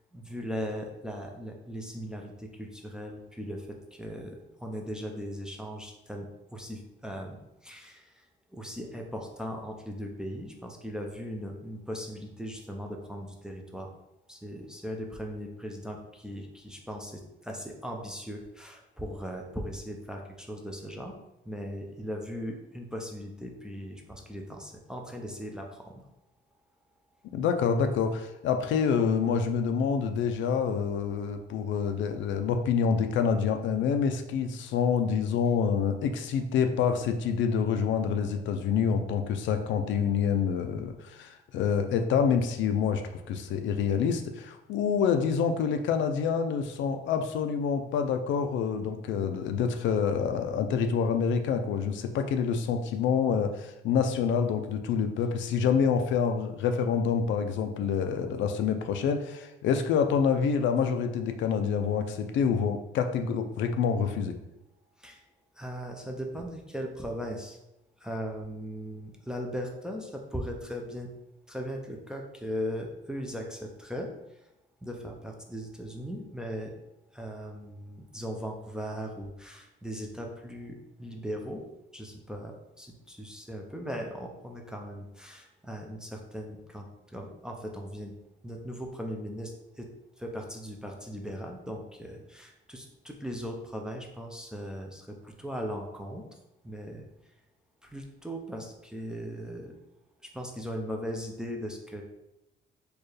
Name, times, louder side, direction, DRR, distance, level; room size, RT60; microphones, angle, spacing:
voice 1, 0.1-8.2 8.5-13.9 14.3-21.2 21.5-25.9 65.0-65.2 65.5-67.6 68.0-71.1 71.5-74.1 74.8-76.7 77.1-81.6 81.9-88.2 88.4-89.9 90.2-96.2 96.6-97.1 97.8-99.7 100.2-102.0, equal, 5° right, 1 dB, 0.4 m, -38 dB
voice 2, 27.3-64.4, left 6 dB, 75° left, 7 dB, 0.4 m, -27 dB
4.3 x 2.4 x 3.2 m, 0.89 s
cardioid pair, 150°, 20 cm